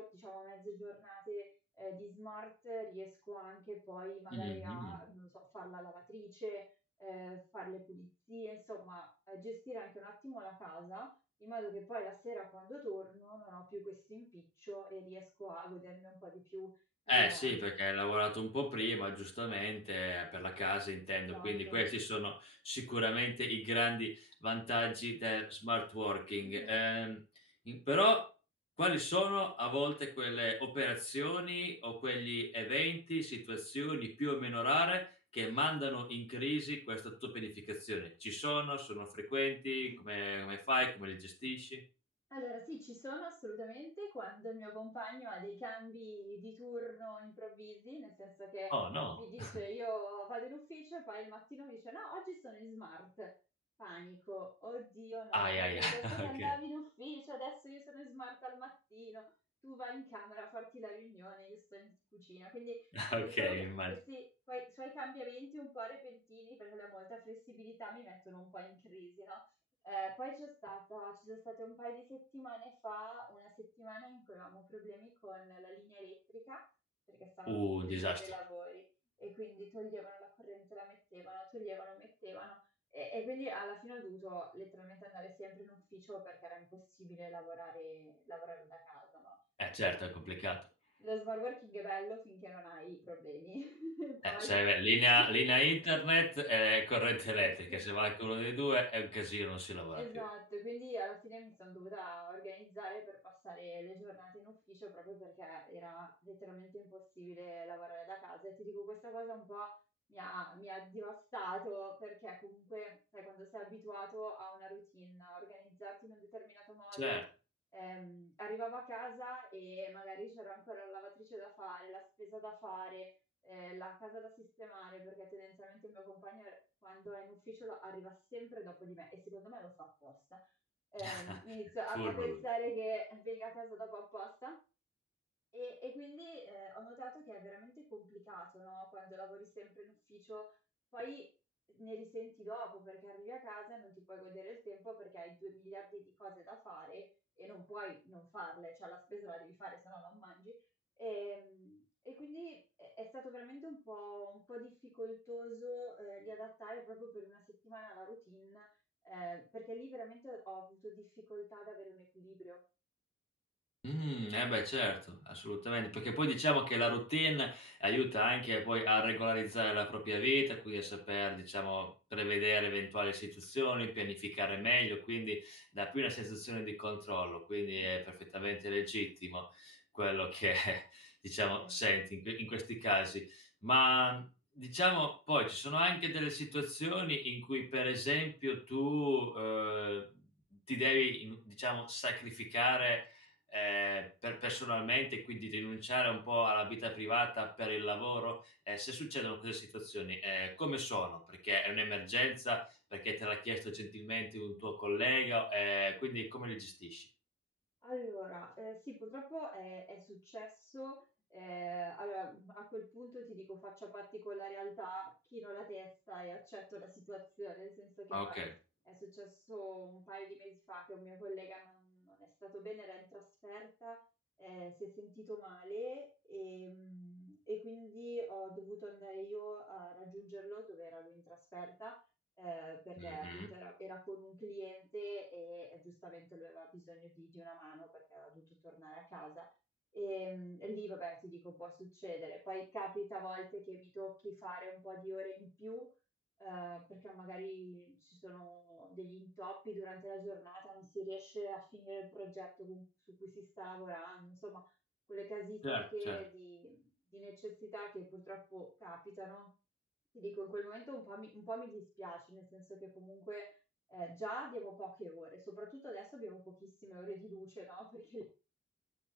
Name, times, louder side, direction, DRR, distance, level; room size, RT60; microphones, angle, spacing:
voice 1, 0.0-1.5 1.8-6.7 7.0-11.1 11.4-16.7 17.1-17.6 21.2-21.8 26.4-26.8 39.9-40.0 42.3-48.7 49.1-53.3 53.8-59.3 59.6-62.9 63.2-69.4 69.8-73.5 73.8-76.7 77.1-77.5 77.9-78.8 79.2-82.6 82.9-89.3 89.8-90.0 91.0-94.6 95.1-95.7 97.4-97.8 99.9-103.2 103.4-109.8 110.1-117.2 117.7-123.1 123.4-124.3 124.6-130.4 130.9-134.6 135.5-140.5 140.9-141.3 141.7-147.1 147.4-150.5 151.0-158.7 159.0-162.6 170.8-170.9 177.7-178.0 181.5-181.7 204.5-204.7 207.8-211.0 211.3-218.4 218.8-224.0 224.4-232.0 232.4-239.4 239.9-245.9 246.4-252.8 253.2-254.6 255.1-259.5 260.1-263.5 263.9-268.2, right 1 dB, 15° left, -3 dB, 3.0 m, -47 dB
voice 2, 4.3-5.0 17.1-27.2 27.7-28.3 28.8-41.8 48.7-49.5 55.3-56.3 62.9-63.9 77.5-78.2 89.6-90.6 94.2-100.0 117.0-117.2 131.0-131.2 132.0-132.4 163.8-178.0 178.3-184.2 184.6-190.1 190.5-193.3 193.5-198.4 198.7-202.6 202.9-207.0 218.1-218.5 233.0-233.5 255.6-256.2, left 1 dB, 35° left, 1 dB, 2.2 m, -35 dB
9.6 x 5.7 x 4.2 m, 0.30 s
head